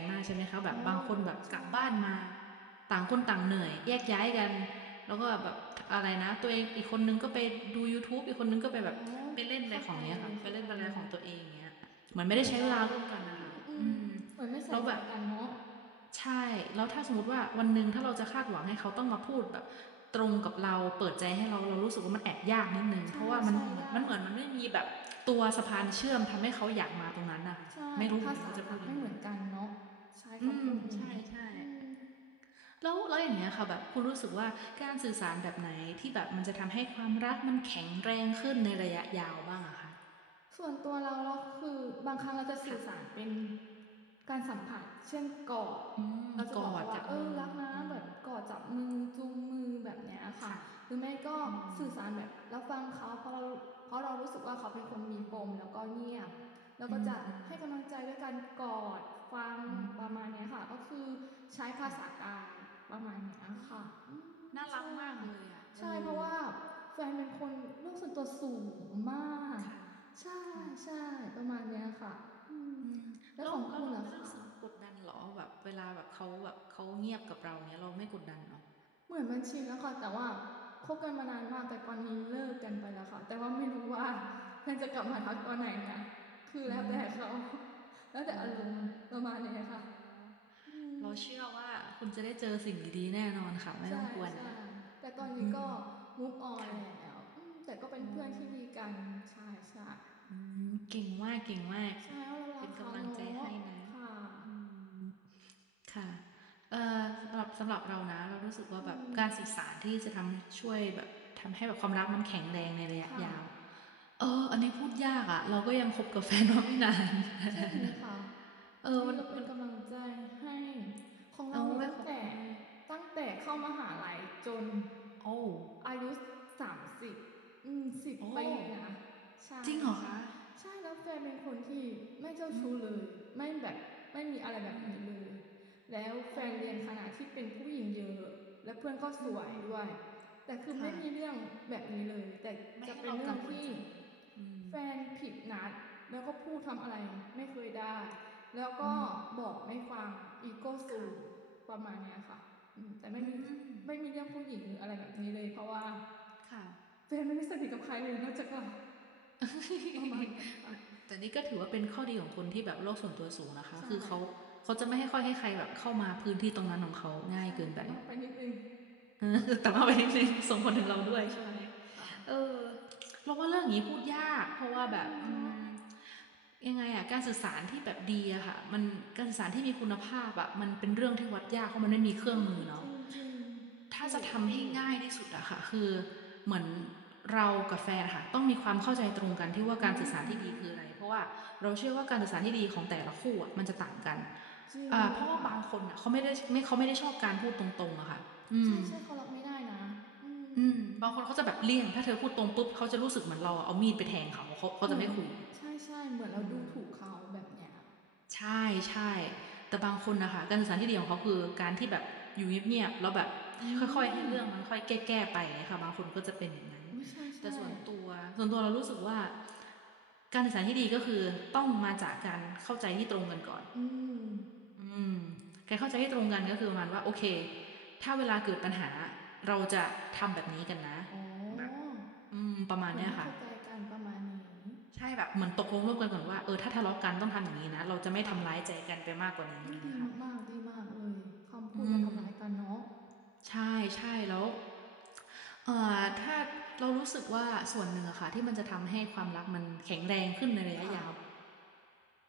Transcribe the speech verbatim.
มากใช่ไหมคะแบบบางคนแบบกลับบ้านมาต่างคนต่างเหนื่อยแยกย้ายกันแล้วก็แบบอะไรนะตัวเองอีกคนนึงก็ไปดู YouTube อีกคนนึงก็ไปแบบไปเล่นอะไรของเนี้ยค่ะไปเล่นอะไรของตัวเองเงี้ยเหมือนไม่ได้ใช้เวลาร่วมกันนะคะอืมเหมือนไม่ใส่ใจกันเนาะใช่แล้วถ้าสมมติว่าวันหนึ่งถ้าเราจะคาดหวังให้เขาต้องมาพูดแบบตรงกับเราเปิดใจให้เราเรารู้สึกว่ามันแอบยากนิดนึงเพราะว่ามันมันเหมือนมันไม่มีแบบตัวสะพานเชื่อมทำให้เขาอยากมาตรงนั้นน่ะไม่รู้เขาจะพูดไม่เหมือนกันเนาะใช่ครับใช่ใช่แล้วแล้วอย่างเงี้ยค่ะแบบคุณรู้สึกว่าการสื่อสารแบบไหนที่แบบมันจะทำให้ความรักมันแข็งแรงขึ้นในระยะยาวบ้างอะคะส่วนตัวเราเราคือบางครั้งเราจะสื่อสารเป็นการสัมผัสเช่นกอดเราจะบอกว่าเออรักนะแบบกอดจับมือจูงมือแบบเนี้ยค่ะหรือไม่ก็สื่อสารแบบรับฟังเขาเพราะเราเพราะเรารู้สึกว่าเขาเป็นคนมีปมแล้วก็เงียบแล้วก็จะให้กำลังใจด้วยการกอดฟังประมาณนี้ค่ะก็คือใช้ภาษากายประมาณนี้ค่ะน่ารักมากเลยอ่ะใช่เพราะว่าแฟนเป็นคนโลกส่วนตัวสูงมากใช่ใช่ประมาณนี้ค่ะแล้วของคุณล่ะคะรู้สึกกดดันหรอแบบเวลาแบบเขาแบบเขาเงียบกับเราเนี้ยเราไม่กดดันหรอเหมือนมันชินแล้วค่ะแต่ว่าคบกันมานานมากแต่ตอนนี้เลิกกันไปแล้วค่ะแต่ว่าไม่รู้ว่าแฟนจะกลับมาทักตอนไหนนะคือแล้วแต่เขาแล้วแต่อารมณ์ประมาณนี้ค่ะเราเชื่อว่าคุณจะได้เจอสิ่งดีๆแน่นอนค่ะไม่ต้องกลัวนะแต่ตอนนี้ก็มุกออนแล้วแต่ก็เป็นเพื่อนที่ดีกันใช่ใช่เก่งมากเก่งมากเป็นกำลังใจให้นะค่ะค่ะเอ่อสำหรับสำหรับเรานะเรารู้สึกว่าแบบการสื่อสารที่จะทำช่วยแบบทำให้แบบความรักมันแข็งแรงในระยะยาวเอออันนี้พูดยากอ่ะเราก็ยังคบกับแฟนมาไม่นานใช่ไหมคะเออมันเป็นกำลังใจให้ของเราตั้งแต่ตั้งแต่เข้ามหาลัยจนโอ้อายุสามสิบอืมสิบปีนะใช่จริงเหรอคะใช่แล้วแฟนเป็นคนที่ไม่เจ้าชู้เลยไม่แบบไม่มีอะไรแบบนี้เลยแล้วแฟนเรียนคณะที่เป็นผู้หญิงเยอะและเพื่อนก็สวยด้วยแต่คือไม่มีเรื่องแบบนี้เลยแต่จะเป็นเรื่องที่แฟนผิดนัดแล้วก็พูดทำอะไรไม่เคยได้แล้วก็บอกไม่ฟังอีโก้สูงประมาณนี้ค่ะแต่ไม่มีไม่มีเรื่องผู้หญิงหรืออะไรแบบนี้เลยเพราะว่าแฟนไม่ได้สนิทกับใครเลยนอกจากเราแต่นี่ก็ถือว่าเป็นข้อดีของคนที่แบบโลกส่วนตัวสูงนะคะคือเขาเขาจะไม่ให้ค่อยให้ใครแบบเข้ามาพื้นที่ตรงนั้นของเขาง่ายเกินไปไปนิดนึงแต่ว่าไปนิดนึงส่งผลถึงเราด้วยใช่ไหมเออเพราะว่าเรื่องนี้พูดยากเพราะว่าแบบยังไงอ่ะการสื่อสารที่แบบดีอะค่ะมันการสื่อสารที่มีคุณภาพอะมันเป็นเรื่องที่วัดยากเพราะมันไม่มีเครื่องมือเนาะถ้าจะทำให้ง่ายที่สุดอะค่ะคือเหมือนเรากับแฟนค่ะต้องมีความเข้าใจตรงกันที่ว่าการสื่อสารที่ดีคืออะไรเพราะว่าเราเชื่อว่าการสื่อสารที่ดีของแต่ละคู่มันจะต่างกันอ่าเพราะว่าบางคนอ่ะเขาไม่ได้ไม่เขาไม่ได้ชอบการพูดตรงๆอะค่ะใช่ใช่เขารับไม่ได้นะอืมบางคนเขาจะแบบเลี่ยงถ้าเธอพูดตรงปุ๊บเขาจะรู้สึกเหมือนเราเอามีดไปแทงเขาเขาเขาจะไม่คุยใช่ใช่เหมือนเราดูถูกเขาแบบเนี้ยใช่ใช่แต่บางคนนะคะการสื่อสารที่ดีของเขาคือการที่แบบอยู่เงียบๆแล้วแบบค่อยๆให้เรื่องมันค่อยแก้ๆไปค่ะบางคนก็จะเป็นอย่างนั้นแต่ส่วนตัวส่วนตัวเรารู้สึกว่าการสื่อสารที่ดีก็คือต้องมาจากการเข้าใจที่ตรงกันก่อนอืมอืมการเข้าใจที่ตรงกันก็คือประมาณว่าโอเคถ้าเวลาเกิดปัญหาเราจะทำแบบนี้กันนะแบบอืมประมาณนี้ค่ะเข้าใจกันประมาณนี้ใช่แบบเหมือนตกลงร่วมกันก่อนว่าเออถ้าทะเลาะกันต้องทำอย่างนี้นะเราจะไม่ทำร้ายใจกันไปมากกว่านี้ดีมากดีมากเลยคำพูดมันทำร้ายกันเนาะใช่ใช่แล้วเอ่อถ้าเรารู้สึกว่าส่วนหนึ่งอะค่ะที่มันจะทำให้ความรักมันแข็งแรงขึ้นในระยะยาว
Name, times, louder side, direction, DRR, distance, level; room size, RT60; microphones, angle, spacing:
voice 1, 0.0-2.3 2.9-5.5 5.9-11.7 12.1-14.2 14.7-15.0 16.1-24.9 25.3-29.1 30.4-31.6 32.5-40.0 42.6-42.8 46.0-48.1 50.4-50.7 51.5-51.9 55.2-55.5 56.9-57.5 59.7-60.4 63.5-63.9 64.5-66.3 69.6-69.8 70.6-70.7 72.8-74.2 74.8-78.6 85.1-85.3 86.7-87.3 88.3-89.0 89.8-94.6 95.2-95.8 96.6-96.8 98.0-98.6 100.3-101.9 102.6-103.9 104.4-105.1 105.4-105.5 105.9-111.0 111.4-118.0 118.8-119.5 121.5-121.9 122.2-122.6 125.2-125.7 128.2-128.7 129.6-130.4 132.5-133.1 134.7-135.1 136.3-136.8 139.2-139.7 140.8-141.0 142.8-143.8 144.4-144.8 148.8-149.1 153.2-153.9 156.4-156.8 159.4-164.3 164.6-168.0 169.2-176.3 176.6-183.4 183.9-186.9 187.2-198.2 198.5-198.9 200.5-205.3 206.3-206.8 208.3-213.3 213.6-219.8 220.3-223.7 224.8-225.4 225.7-229.1 229.4-231.1 231.5-231.7 232.3-233.3 234.9-240.1 241.7-242.3 243.4-244.6 245.3-251.2, right 8 dB, 50° right, 6 dB, 0.5 m, -36 dB
voice 2, 0.7-1.1 1.5-2.1 8.8-9.4 9.7-11.1 12.3-12.9 13.2-14.0 14.4-15.6 23.1-24.1 27.7-29.7 30.1-31.3 31.5-32.0 40.5-43.5 44.3-45.8 46.4-53.6 53.9-56.3 56.6-59.0 59.3-66.6 66.9-73.1 73.4-74.5 79.1-80.4 80.8-84.2 84.6-86.1 86.5-87.6 87.9-89.9 90.7-91.2 93.9-95.8 96.2-100.1 102.1-103.5 103.8-104.5 108.8-109.3 113.0-113.5 117.5-118.3 118.9-122.3 122.9-124.8 125.8-126.2 126.6-127.2 127.6-129.0 129.4-133.7 134.1-138.3 138.6-140.0 140.5-142.6 142.9-143.8 144.7-145.8 146.1-151.4 151.7-152.4 152.8-153.5 153.8-156.0 157.1-158.8 160.0-161.1 163.8-164.2 167.5-168.6 170.8-172.3 174.7-175.5 182.3-183.6 184.0-184.8 189.8-190.7 194.7-195.5 198.6-200.8 204.9-205.2 205.5-207.8 213.6-214.4 216.9-217.8 223.7-224.5 231.1-232.1 232.9-234.8 238.2-238.5 239.6-242.9 250.8-251.1, right 2 dB, 15° right, 0 dB, 1.0 m, -43 dB
17.0 x 11.5 x 2.7 m, 2.7 s
cardioid pair, 90°, 30 cm